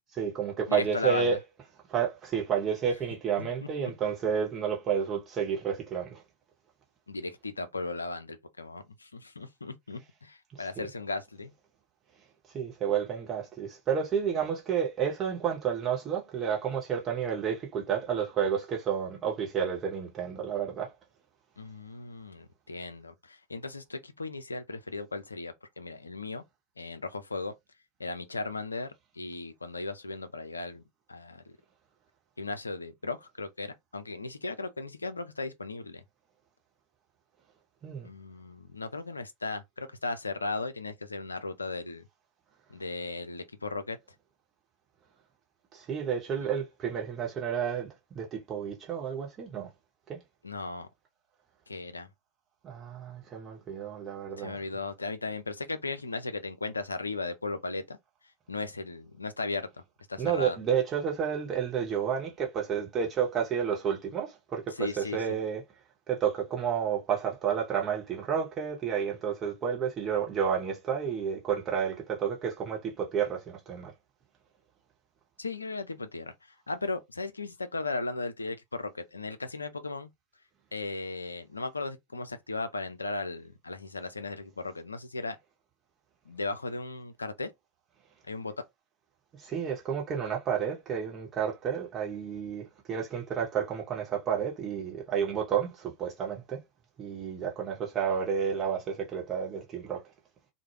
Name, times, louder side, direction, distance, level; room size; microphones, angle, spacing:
voice 1, 0.1-1.4 1.9-6.2 10.5-10.9 12.5-20.9 37.8-38.1 45.7-49.7 50.1-50.2 52.6-54.6 60.2-65.6 66.1-73.9 89.4-96.6 97.0-100.0, right 7 dB, 25° right, 0.8 m, -31 dB
voice 2, 0.7-1.4 3.4-3.5 3.8-3.9 7.1-11.5 21.6-26.4 26.8-27.5 28.0-30.8 31.1-31.4 32.4-36.0 38.0-42.0 42.7-44.0 46.4-46.5 50.4-50.9 51.7-52.1 54.4-58.0 58.5-59.7 60.1-60.6 64.7-65.4 75.4-76.3 76.7-80.1 80.7-85.4 86.3-87.5 88.3-88.5, left 3 dB, 80° left, 0.4 m, -36 dB
2.3 x 2.0 x 3.1 m
figure-of-eight pair, 90°, 0 cm